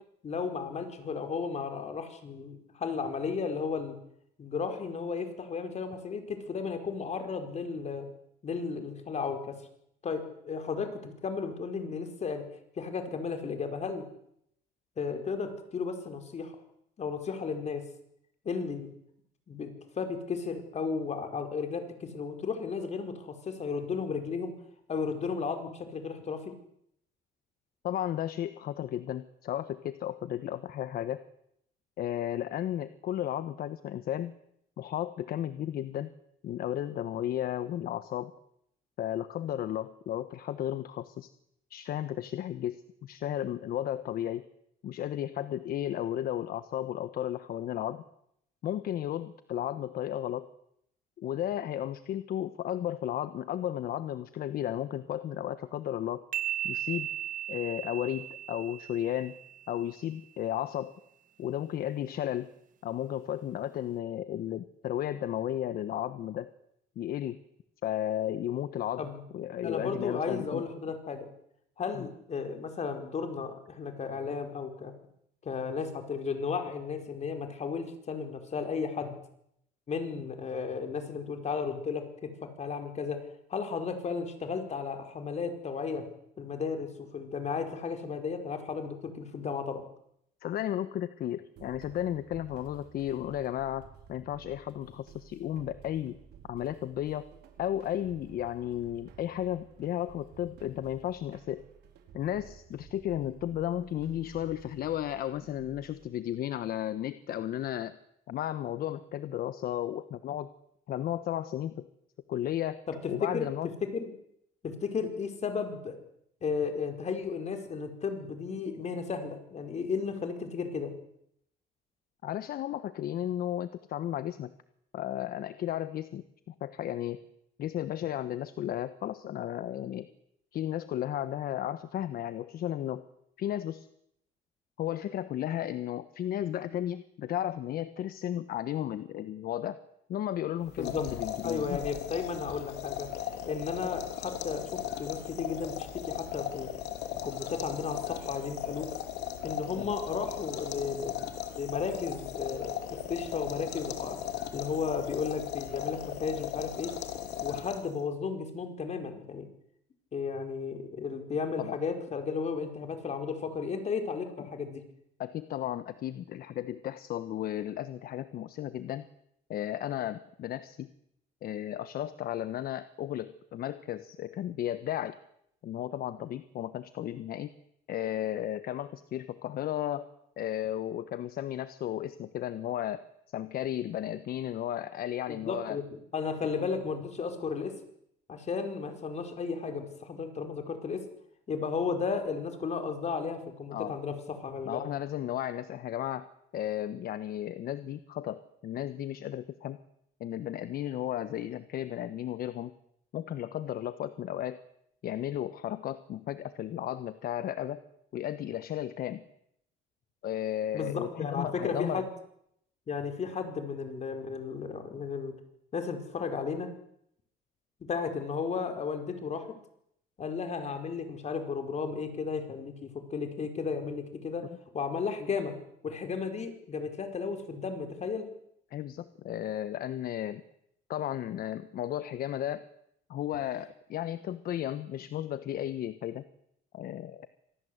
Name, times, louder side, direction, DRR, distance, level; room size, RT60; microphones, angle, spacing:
voice 1, 0.2-4.0 4.4-8.1 8.4-9.5 10.0-12.4 12.8-14.0 15.0-16.6 17.0-17.8 18.4-18.9 19.5-24.6 24.9-26.5 69.0-69.2 69.6-71.3 71.8-74.9 75.4-79.2 79.9-83.2 83.5-86.1 86.4-89.8 112.9-113.5 113.8-114.1 114.6-116.0 116.4-120.9 140.8-141.1 141.4-143.1 143.5-146.7 147.2-148.9 149.4-151.2 151.5-154.2 154.5-156.9 157.4-159.5 160.1-164.8 185.3-185.8 186.1-187.7 188.3-191.1 191.5-194.8 210.7-212.1 212.9-215.3 215.7-216.7 217.8-219.5 220.2-224.5 224.7-225.5 225.8-228.2, left 5 dB, 40° left, 6 dB, 4.8 m, -34 dB
voice 2, 27.8-31.2 32.0-34.3 34.8-36.1 36.4-38.3 39.0-41.3 41.7-44.5 44.8-48.0 48.6-50.5 51.2-56.2 56.6-57.1 57.5-59.4 59.7-60.9 61.4-62.5 62.8-66.5 67.0-67.4 67.8-69.1 69.3-70.6 71.9-72.1 90.4-96.2 96.5-97.3 97.6-101.6 102.1-108.0 108.3-110.5 110.9-111.9 112.3-112.8 113.1-113.7 122.2-124.5 124.9-127.2 127.6-130.1 130.5-133.0 133.4-133.9 134.8-139.8 140.1-141.8 149.8-149.9 161.6-161.8 165.2-169.0 169.5-170.9 171.4-175.1 175.6-177.5 177.9-183.0 183.3-185.8 186.6-186.7 193.7-193.9 194.6-196.3 196.5-199.8 200.2-202.7 203.1-204.6 205.0-207.8 208.1-209.2 210.2-212.0 228.7-230.4 230.9-232.7 233.1-236.2 236.7-237.3, left 11 dB, 60° left, 13 dB, 1.2 m, -34 dB
sound 1, 56.3-59.9, right 11 dB, 50° right, 1.5 m, -36 dB
sound 2, 91.6-106.1, right 8 dB, 75° right, 4.8 m, -54 dB
sound 3, 140.7-158.1, left 11 dB, 85° left, 3.3 m, -37 dB
26.0 x 19.0 x 8.1 m, 0.74 s
cardioid pair, 110°, 17 cm